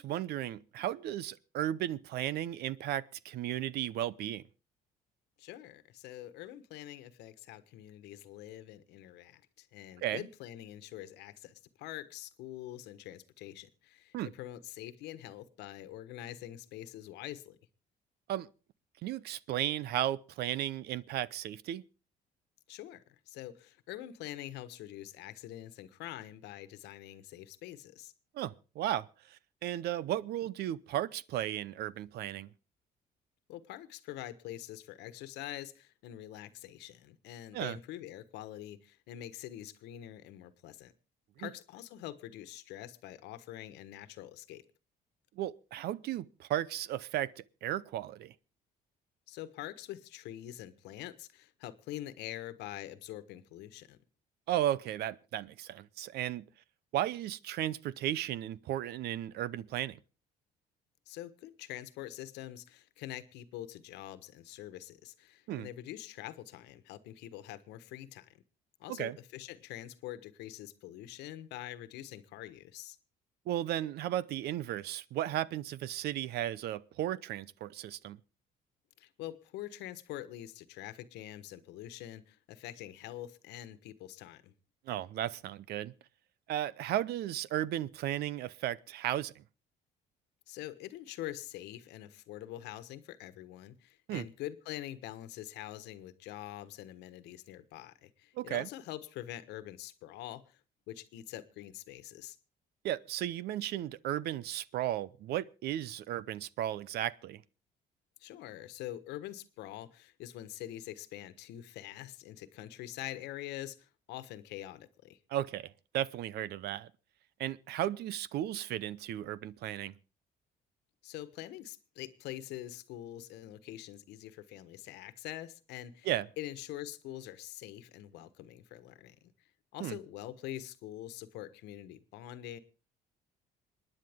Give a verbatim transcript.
Wondering, how does urban planning impact community well-being? Sure. So urban planning affects how communities live and interact, and good Okay. planning ensures access to parks, schools, and transportation. It Hmm. promotes safety and health by organizing spaces wisely. Um, can you explain how planning impacts safety? Sure. So urban planning helps reduce accidents and crime by designing safe spaces. Oh, wow. And uh, what role do parks play in urban planning? Well, parks provide places for exercise and relaxation, and they Yeah. improve air quality and make cities greener and more pleasant. Right. Parks also help reduce stress by offering a natural escape. Well, how do parks affect air quality? So, parks with trees and plants help clean the air by absorbing pollution. Oh, okay, that that makes sense. And why is transportation important in urban planning? So, good transport systems connect people to jobs and services, and they Hmm. reduce travel time, helping people have more free time. Also, Okay. efficient transport decreases pollution by reducing car use. Well, then, how about the inverse? What happens if a city has a poor transport system? Well, poor transport leads to traffic jams and pollution, affecting health and people's time. Oh, that's not good. Uh, how does urban planning affect housing? So it ensures safe and affordable housing for everyone, and Hmm. good planning balances housing with jobs and amenities nearby. It Okay. also helps prevent urban sprawl, which eats up green spaces. Yeah. So you mentioned urban sprawl. What is urban sprawl exactly? Sure, so urban sprawl is when cities expand too fast into countryside areas, often chaotically. Okay. Definitely heard of that. And how do schools fit into urban planning? So, planning sp- places, schools, and locations easy for families to access, and Yeah. it ensures schools are safe and welcoming for learning. Also, Hmm. well placed schools support community bonding.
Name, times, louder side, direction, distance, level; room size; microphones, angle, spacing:
voice 1, 0.0-4.4 10.0-10.3 14.1-14.3 18.3-18.5 19.0-21.8 28.3-32.5 37.5-37.8 41.4-41.5 45.4-48.3 54.5-56.5 56.9-60.0 65.5-65.7 68.9-69.2 73.5-78.2 84.9-85.9 86.5-89.4 94.1-94.3 98.4-98.7 102.8-107.4 115.3-116.9 117.4-119.9 126.1-126.3 129.8-130.0, right 12 dB, 70° right, 0.7 m, -35 dB
voice 2, 5.4-17.6 22.7-28.1 33.5-40.9 41.4-44.6 49.3-54.0 61.1-68.4 68.8-73.0 79.0-84.5 90.5-100.6 100.9-102.4 108.2-115.2 121.0-126.1 126.4-129.2 129.7-132.6, left 13 dB, 85° left, 1.3 m, -45 dB
27.0 x 9.9 x 3.6 m
cardioid pair, 110°, 17 cm